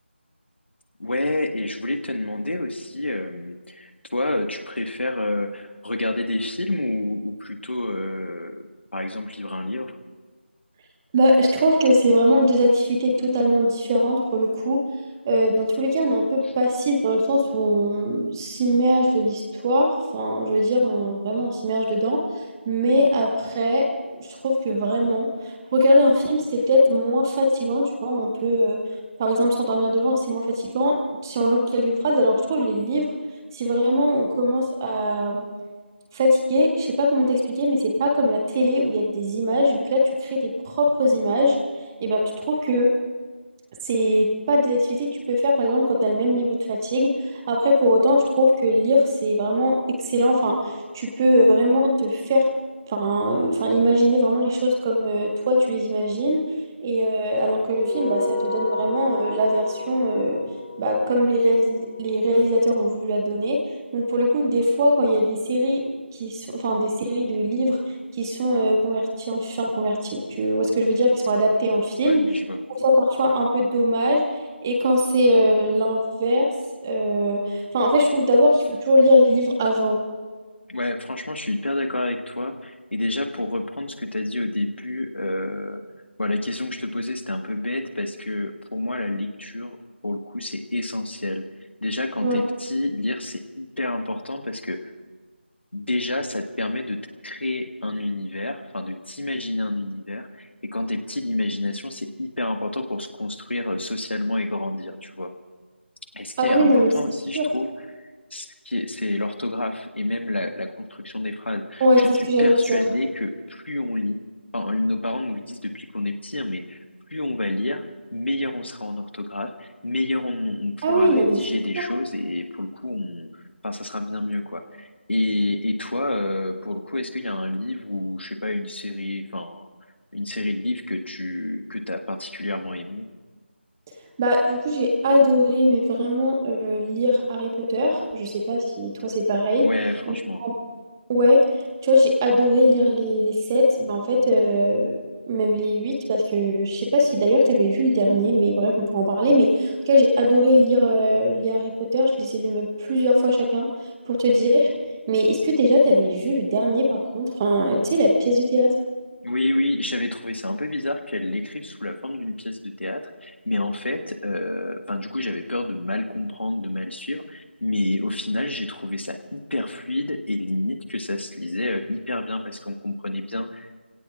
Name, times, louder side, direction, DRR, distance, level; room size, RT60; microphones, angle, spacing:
voice 1, 1.0-10.0 72.0-72.6 80.7-85.8 86.2-89.8 90.0-91.4 91.8-94.9 95.7-105.3 106.1-107.7 108.3-114.2 114.5-116.8 117.1-117.8 118.1-123.3 123.6-129.7 130.1-133.1 139.6-140.4 159.2-173.7, left 1 dB, 70° left, 6 dB, 1.5 m, -28 dB
voice 2, 11.1-14.8 15.2-22.2 22.6-23.9 24.2-25.3 25.7-28.8 29.2-33.1 33.5-35.5 36.1-41.6 42.0-42.9 43.8-47.1 47.5-52.5 52.9-56.4 56.8-60.4 60.8-63.6 63.9-65.8 66.2-67.8 68.2-72.3 72.8-74.2 74.6-76.5 76.8-80.0 92.2-92.4 106.4-106.9 107.3-107.4 111.8-112.8 120.8-121.4 121.8-121.9 134.2-139.7 140.1-140.2 140.4-140.5 141.1-141.5 141.8-144.9 145.3-153.7 154.0-154.7 155.1-158.8, equal, 15° right, 0 dB, 1.4 m, -20 dB
sound 1, 57.6-62.4, left 2 dB, 25° left, 2.4 m, -32 dB
29.0 x 17.0 x 2.5 m, 1.4 s
figure-of-eight pair, 165°, 6 cm